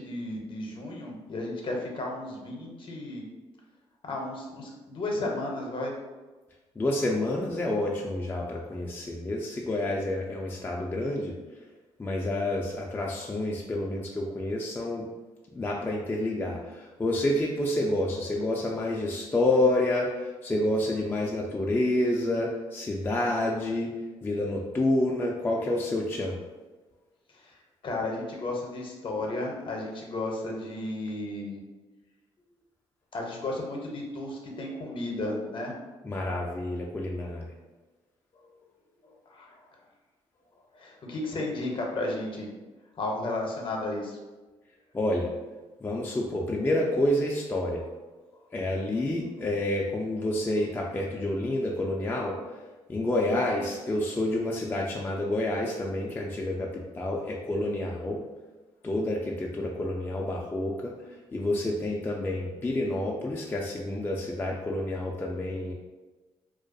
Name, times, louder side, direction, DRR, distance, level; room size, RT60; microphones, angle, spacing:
voice 1, 0.0-3.2 4.0-6.0 27.3-27.6 27.8-31.6 33.1-35.8 39.3-39.6 40.7-42.5 43.0-44.2, left 2 dB, 45° left, 0 dB, 0.6 m, -33 dB
voice 2, 6.8-11.4 12.0-15.1 15.5-23.9 24.2-26.4 36.0-37.5 44.9-45.3 45.8-47.8 48.5-52.4 52.9-58.2 58.8-65.7, left 1 dB, 20° left, -2 dB, 0.3 m, -28 dB
2.3 x 2.1 x 2.5 m, 1.2 s
supercardioid pair, 65°, 12 cm